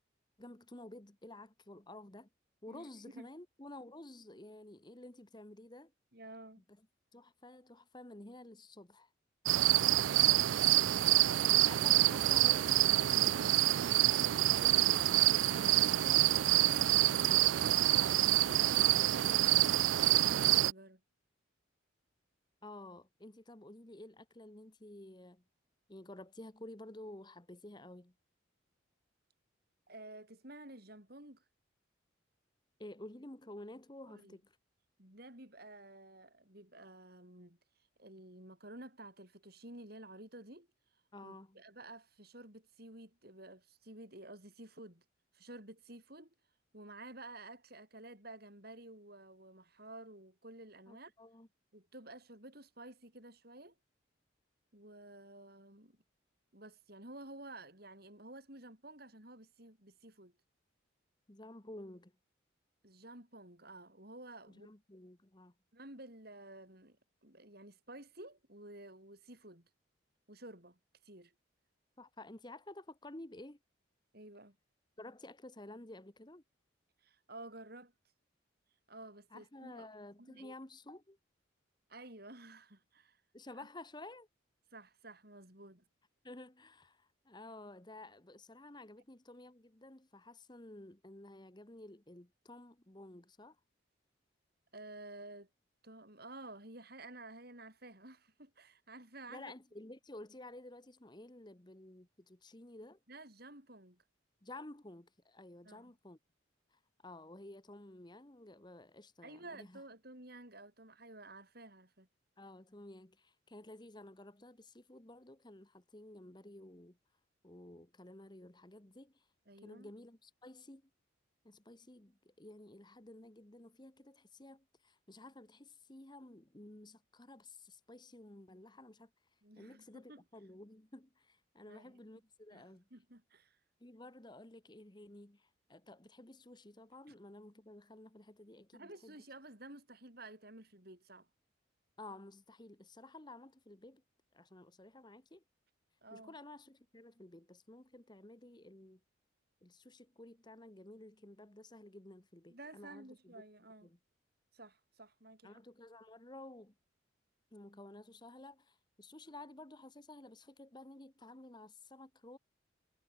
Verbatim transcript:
جنبك تونه وبيض، ايه العك والقرف ده؟ ورز كمان، تونه ورز، يعني ايه اللي انتي بتعمليه ده؟ يا بس تحفه تحفه من هنا للصبح. عارفه فكرتي اعمله ازاي؟ هقولك. بصي هو انا هقولك ماشي جرب. اه انتي طب قولي لي ايه الاكله اللي انتي يعني جربتيها كوري برضو وحبيتيها قوي؟ أه تسمع عن الجامبونج؟ إيه قولي لي مكوناته هقولك. وهفتكر. ده بيبقى بيبقى م، المكرونة بتاعة الفيتوشيني اللي هي العريضة دي. اه. وبيبقى بقى في شوربة سي ويد، بقى في سي ويد ايه قصدي سي فود، في شوربة سي فود. ومعاه بقى أكل أكلات بقى جمبري و- ومحار وكل الأنواع. الله. وبتبقى شوربته سبايسي كده شوية. و بس يعني هو هو يعني هو اسمه جامبونج عشان هو بالسي بالسي فود. زامبونج. جامبونج اه وهو جامبونج اه. كمان بال يعني سبايسي و... وسي فود وشوربة كتير. تحفة. انتي عارفة ده فكرني بإيه؟ ايه بقى؟ جربتي أكل تايلاندي قبل كده؟ اه جربت. اه بس عارفة اسمها اسمها توم ايه؟ يام سوب؟ ايوه. شبهها شوية. صح صح مظبوط. اه ده بصراحة أنا عجبتني التوم يام جدا، فحاسة إن إن هيعجبني ال- التوم بونج، صح؟ اه تو- اه هي حاجة انا هي انا عارفاها. عارفة لا لا، عارفة. انتي اللي انتي قلتي لي عليه دلوقتي اسمه ايه اللي بالفيتوتشيني ده؟ ده جامبونج. جامبونج. أيوه اه جامبونج. اه وهي توم يانج قشطة ايوه يعني. تو... توم يانج او توم، ايوه عارفاها عارفاها. اه توم يانج. كانت لذيذة، انا جربتها بالسي فود برضو، كان حاطين جمبري و... وكاليماري والحاجات دي. ايوه. كانت جميلة وسبايسي. سبايسي ج- يعني إلى حد ما جدا، وفيها كده تحسيها، مش عارفة بتحسيها م- مسكرة بس سبايسي ومملحة، أنا مش عارفة. الميكس ده بيبقى حلو. أنا بحب ايوه. الميكس ده أوي. في برضه أقول لك إيه تاني؟ آه، طب بتحبي السوشي طبعا، ما دام كده دخلنا في الحتة دي أكيد بحب بتحبي السوشي اه، بس السوشي. ده مستحيل بقى يتعمل في البيت، صعب. اه مستحيل الصراحة، اللي عملته في البيت عشان ابقى صريحة معاكي، مش كل اه انواع السوشي بتتعمل في البيت، بس ممكن تعملي ال... السوشي الكوري بتاعنا الجميل الكمباب ده سهل جدا في البيت، ده انا عملته سهل في البيت شوية قبل اه. كده. صح صح معاكي حق. عملته كذا مرة و- ومكوناته سهلة. السوشي العادي برضو حاساه سهلة، بس فكرة بقى ان انتي تتعاملي مع السمك رو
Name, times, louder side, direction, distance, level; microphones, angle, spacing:
voice 1, 0.4-2.3 2.6-5.9 7.1-9.1 11.7-16.2 17.8-18.3 22.6-25.4 25.9-28.1 32.8-34.6 41.1-41.6 50.9-51.5 61.3-62.1 64.5-65.5 72.0-73.6 75.0-76.4 79.3-81.2 83.3-84.3 86.2-93.6 99.3-103.0 104.4-106.2 106.7-109.8 112.4-117.0 117.4-119.2 119.6-120.8 121.4-129.1 129.6-132.9 133.8-139.2 142.0-144.0 144.3-145.4 146.1-149.0 149.6-153.4 153.8-154.0 155.4-156.7 157.5-162.4, left 1 dB, 20° left, 1.3 m, -52 dB
voice 2, 6.1-6.6 9.8-11.7 16.4-17.1 20.0-21.0 29.9-31.4 34.1-34.4 35.0-37.6 38.0-40.7 41.2-45.0 45.3-46.3 46.7-51.1 51.7-53.7 54.7-56.0 56.5-60.3 62.8-64.7 65.7-67.0 67.2-69.7 70.3-71.3 74.1-74.6 77.0-77.9 78.9-79.9 80.2-80.5 81.9-83.2 83.6-83.7 84.7-85.8 94.7-95.5 95.8-99.5 103.1-104.0 105.6-105.9 109.2-112.1 119.5-119.9 129.4-130.2 131.7-132.0 132.5-132.6 132.9-133.6 137.1-137.2 138.7-141.3 146.0-146.4 152.5-153.9 154.5-155.6, right 2 dB, 50° right, 7.2 m, -52 dB
sound 1, 9.5-20.7, right 15 dB, 70° right, 0.4 m, -27 dB
head